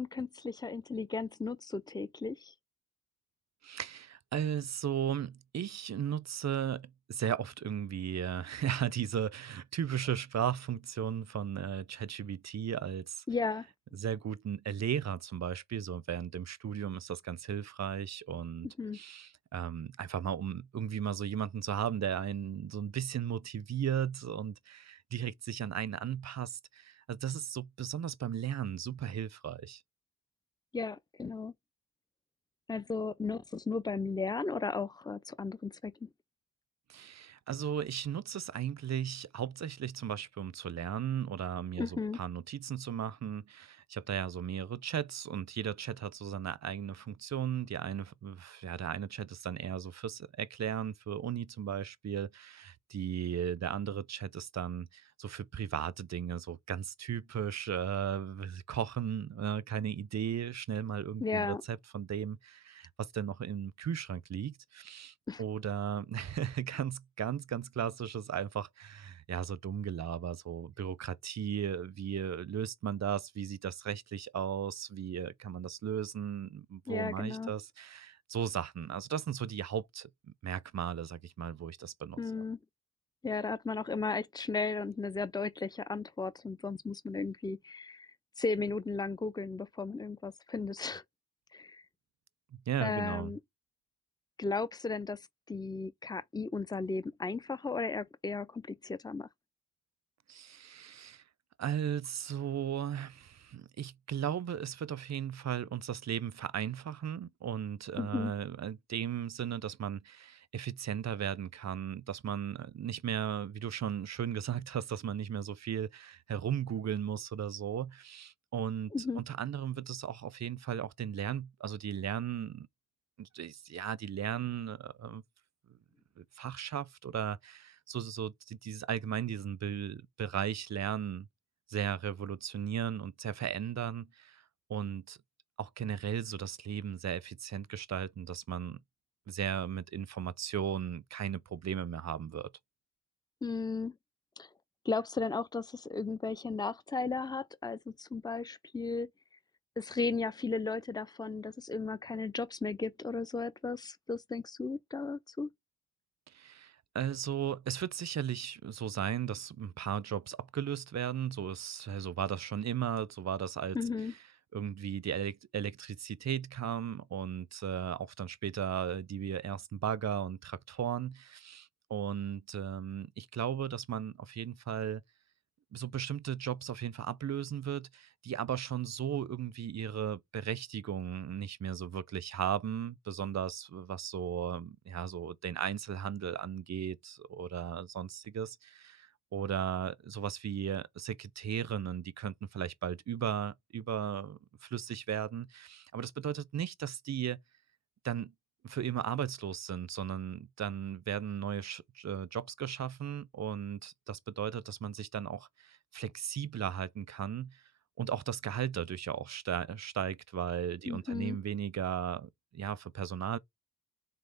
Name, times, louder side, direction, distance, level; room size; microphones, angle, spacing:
voice 1, 0.0-2.5 13.3-13.7 18.8-19.0 30.7-31.5 32.7-36.1 41.8-42.2 61.2-61.6 65.3-65.4 76.9-77.5 82.2-82.6 83.2-88.1 88.4-91.0 91.5-91.8 92.8-93.4 94.4-95.2 95.5-99.3 108.0-108.3 118.9-119.2 143.4-143.9 144.4-144.5 144.8-149.1 149.8-155.5 163.7-164.1 210.9-211.4, left 4 dB, 10° left, 0.5 m, -35 dB
voice 2, 3.6-13.2 13.9-18.7 18.9-29.8 36.9-80.1 80.4-82.2 92.7-93.3 100.3-101.2 101.6-122.7 123.2-125.2 126.2-131.3 131.7-134.4 134.7-135.2 135.6-138.8 139.3-142.5 156.3-163.8 164.5-175.0 175.7-197.4 198.0-198.3 198.6-207.6 208.0-213.4, right 9 dB, 45° right, 0.5 m, -36 dB
3.9 x 3.3 x 3.9 m
cardioid pair, 55°, 38 cm